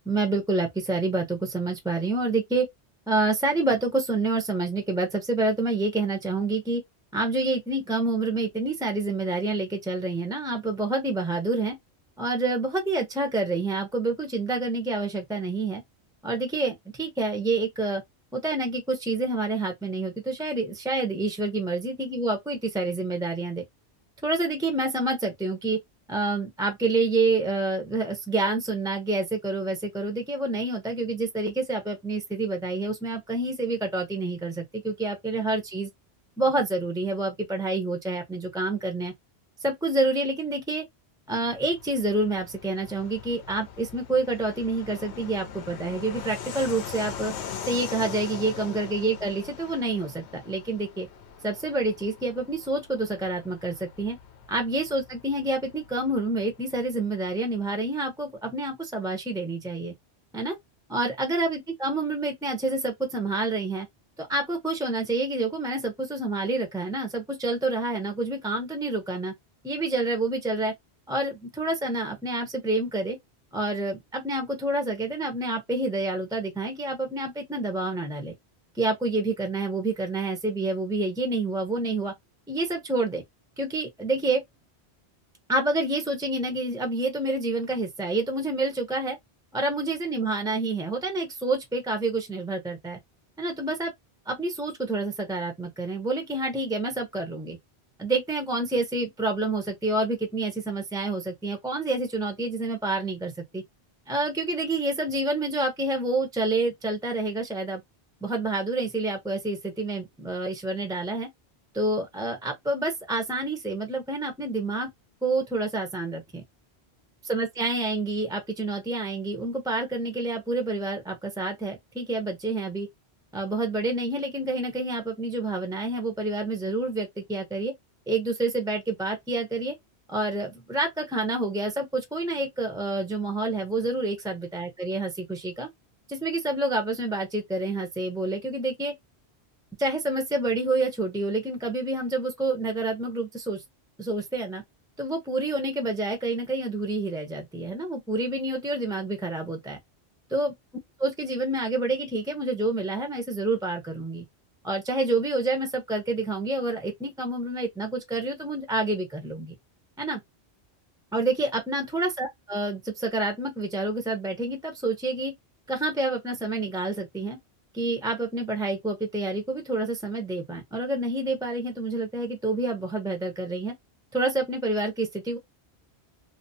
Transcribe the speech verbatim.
मैं बिल्कुल आपकी सारी बातों को समझ पा रही हूँ और देखिए अ, सारी बातों को सुनने और समझने के बाद सबसे पहले तो मैं ये कहना चाहूँगी कि आप जो ये इतनी कम उम्र में इतनी सारी ज़िम्मेदारियाँ लेके चल रही हैं ना, आप बहुत ही बहादुर हैं और बहुत ही अच्छा कर रही हैं। आपको बिल्कुल चिंता करने की आवश्यकता नहीं है। और देखिए ठीक है, ये एक अ, होता है ना कि कुछ चीज़ें हमारे हाथ में नहीं होती, तो शायद शायद ईश्वर की मर्ज़ी थी कि वो आपको इतनी सारी ज़िम्मेदारियाँ दे। थोड़ा-सा देखिए मैं समझ सकती हूँ कि अ, आपके लिए ये अ, ज्ञान सुनना कि ऐसे करो, वैसे करो, देखिए वो नहीं होता क्योंकि जिस तरीके से आपने अपनी स्थिति बताई है, उसमें आप कहीं से भी कटौती नहीं कर सकते क्योंकि आपके लिए हर चीज़ बहुत ज़रूरी है। वो आपकी पढ़ाई हो, चाहे आपने जो काम करने हैं, सब कुछ ज़रूरी है। लेकिन देखिए अ, एक चीज़ ज़रूर मैं आपसे कहना चाहूँगी कि आप इसमें कोई कटौती नहीं कर सकती, ये आपको पता है क्योंकि प्रैक्टिकल रूप से आप से ये कहा जाए कि ये कम करके ये कर लीजिए, तो वो नहीं हो सकता। लेकिन देखिए, सबसे बड़ी चीज़ कि आप अपनी सोच को तो सकारात्मक कर सकती हैं। आप ये सोच सकती हैं कि आप इतनी कम उम्र में इतनी सारी ज़िम्मेदारियाँ निभा रही हैं, आपको अपने आप को शाबाशी देनी चाहिए, है ना? और अगर आप इतनी कम उम्र में इतने अच्छे से सब कुछ सँभाल रही हैं, तो आपको खुश होना चाहिए कि देखो मैंने सब कुछ तो सँभाल ही रखा है ना, सब कुछ चल तो रहा है ना, कुछ भी काम तो नहीं रुका ना, ये भी चल रहा है, वो भी चल रहा है। और थोड़ा-सा ना अपने आप से प्रेम करें और अपने आप को थोड़ा-सा कहते हैं ना अपने आप पे ही दयालुता दिखाएँ कि आप अपने आप पे इतना दबाव ना डालें, कि आपको ये भी करना है, वो भी करना है, ऐसे भी है, वो भी है, ये नहीं हुआ, वो नहीं हुआ, ये सब छोड़ दें। क्योंकि देखिए आप अगर ये सोचेंगी ना कि अब ये तो मेरे जीवन का हिस्सा है, ये तो मुझे मिल चुका है और अब मुझे इसे निभाना ही है। होता है ना एक सोच पे काफ़ी कुछ निर्भर करता है, है ना? तो बस आप अपनी सोच को थोड़ा-सा सकारात्मक करें, बोले कि हाँ ठीक है, मैं सब कर लूँगी। देखते हैं कौन-सी ऐसी प्रॉब्लम हो सकती है और भी कितनी ऐसी समस्याएँ हो सकती हैं, कौन-सी ऐसी चुनौती है जिसे मैं पार नहीं कर सकती। अ, क्योंकि देखिए ये सब जीवन में जो आपके है वो चले चलता रहेगा, शायद आप बहुत बहादुर हैं इसीलिए आपको ऐसी स्थिति में अ, ईश्वर ने डाला है। तो अ, आप बस आसानी से मतलब कहें ना अपने दिमाग को थोड़ा-सा आसान रखें। समस्याएँ आएँगी, आपकी चुनौतियाँ आएँगी, उनको पार करने के लिए आप पूरे परिवार आपका साथ है। ठीक है, बच्चे हैं अभी अ, बहुत बड़े नहीं हैं लेकिन कहीं न कहीं आप अपनी जो भावनाएँ हैं वो परिवार में ज़रूर व्यक्त किया करिए। एक-दूसरे से बैठ के बात किया करिए और रात का खाना हो गया, सब कुछ कोई ना एक अ, जो माहौल है वो ज़रूर एक साथ बिताया करिए हँसी-खुशी का, जिसमें कि सब लोग आपस में बातचीत करें, हँसे, बोलें क्योंकि देखिए चाहे समस्या बड़ी हो या छोटी हो, लेकिन कभी भी हम जब उसको नकारात्मक रूप से सोच सोचते हैं ना, तो वो पूरी होने के बजाय कहीं न कहीं अधूरी ही रह जाती है, है ना? वो पूरी भी नहीं होती और दिमाग भी खराब होता है। तो सोच के जीवन में आगे बढ़े कि ठीक है, मुझे जो मिला है मैं इसे ज़रूर पार करूँगी और चाहे जो भी हो जाए मैं सब करके दिखाऊँगी, अगर इतनी कम उम्र में इतना कुछ कर रही हूँ, तो मुझे आगे भी कर लूँगी, है ना? और देखिए अपना थोड़ा-सा अ, जब सकारात्मक विचारों के साथ बैठेंगी तब सोचिए कि कहाँ पे आप अपना समय निकाल सकती हैं, कि आप अपने पढ़ाई को, अपनी तैयारी को भी थोड़ा-सा समय दे पाएँ। और अगर नहीं दे पा रही हैं तो मुझे लगता है कि तो भी आप बहुत बेहतर कर रही हैं। थोड़ा-सा अपने परिवार की स्थिति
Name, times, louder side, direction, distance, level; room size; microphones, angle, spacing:
voice 1, 0.1-2.7 3.1-6.8 7.1-11.8 12.2-15.8 16.2-18.0 18.3-23.6 24.2-25.8 26.1-35.9 36.4-39.1 39.6-40.8 41.3-47.3 47.7-51.1 51.4-54.2 54.5-59.9 60.3-60.5 60.9-63.9 64.2-69.3 69.6-70.7 71.1-73.2 73.5-78.3 78.8-82.1 82.5-83.2 83.6-84.4 85.5-89.2 89.5-93.0 93.4-93.9 94.3-97.6 98.0-103.6 104.1-107.8 108.2-111.3 111.7-114.9 115.2-116.4 117.3-122.9 123.3-127.7 128.1-129.7 130.1-135.7 136.1-138.9 139.8-143.6 144.0-144.6 145.0-149.8 150.3-150.5 151.0-154.2 154.6-159.5 160.0-160.2 161.1-165.3 165.7-167.4 167.7-173.7 174.1-175.4, right 2 dB, 5° right, 0.6 m, -28 dB
Fixed-wing aircraft airplane, 41.3-57.5, left 8 dB, 85° left, 0.9 m, -42 dB
2.8 x 2.0 x 2.6 m
omnidirectional pair, 1.1 m